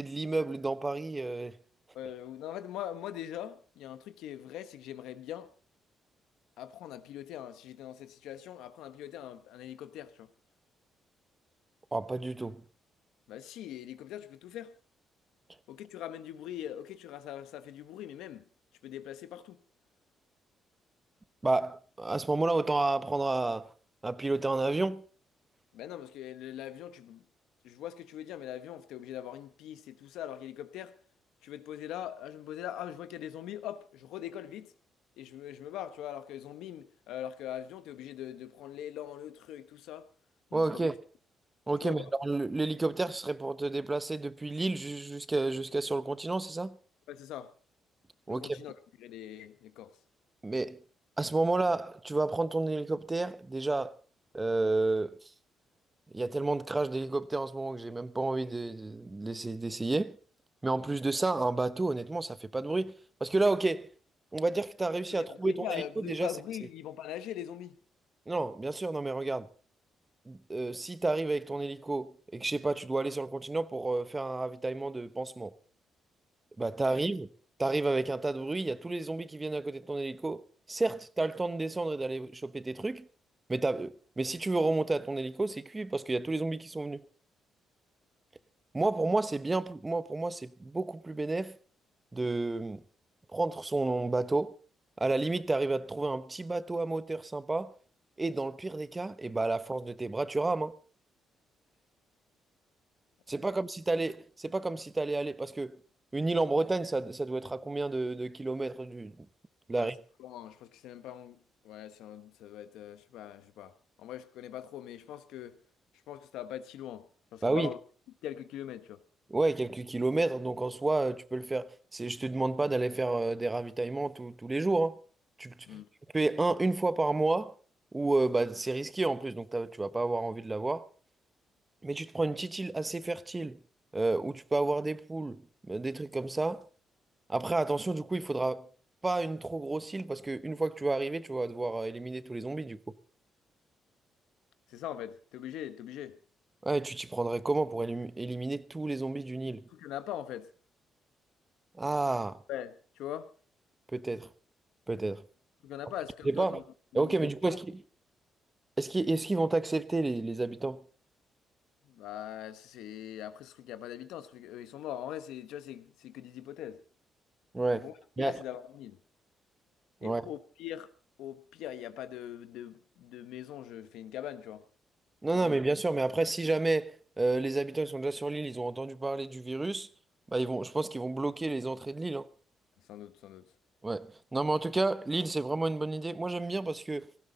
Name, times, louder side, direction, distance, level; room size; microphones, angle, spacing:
voice 1, 0.0-1.6 11.9-12.6 21.4-23.7 24.0-25.0 40.5-41.0 41.7-46.8 48.3-48.6 50.4-50.8 51.2-54.0 54.3-55.2 56.1-60.2 60.6-62.9 63.2-63.9 64.3-66.3 68.3-69.5 70.3-75.5 76.6-77.3 77.6-80.4 80.7-83.1 83.5-87.0 88.7-91.6 92.1-92.8 93.3-94.5 95.0-97.7 98.2-100.8 103.3-105.8 106.1-109.2 109.7-110.0 117.4-117.7 119.3-125.0 125.4-125.8 126.1-127.5 127.9-130.9 131.8-133.6 133.9-135.4 135.7-136.6 137.3-138.7 139.0-142.8 146.6-149.6 151.8-152.4 153.9-154.3 154.9-155.2 156.2-156.6 156.9-157.8 158.8-160.8 167.5-167.9 168.2-168.4 170.0-170.2 175.2-179.9 180.3-182.3 183.8-187.1, right 2 dB, 20° right, 1.0 m, -31 dB
voice 2, 1.9-5.5 6.6-10.3 13.3-14.7 15.7-18.4 18.8-19.6 25.7-27.2 27.6-31.0 31.4-34.7 35.2-40.1 40.5-40.9 41.8-42.1 47.1-47.5 48.3-49.9 65.1-67.8 103.3-103.6 109.7-109.9 110.2-111.4 111.6-115.6 116.1-117.8 118.2-119.0 125.7-125.9 144.7-146.2 149.7-150.5 152.5-153.3 155.6-156.6 156.9-157.6 161.9-166.8 167.7-169.0 170.0-170.9 171.2-174.6 175.3-175.5 182.9-183.5, left 11 dB, 90° left, 1.2 m, -42 dB
18.5 x 15.5 x 4.0 m
cardioid pair, 90°, 0 cm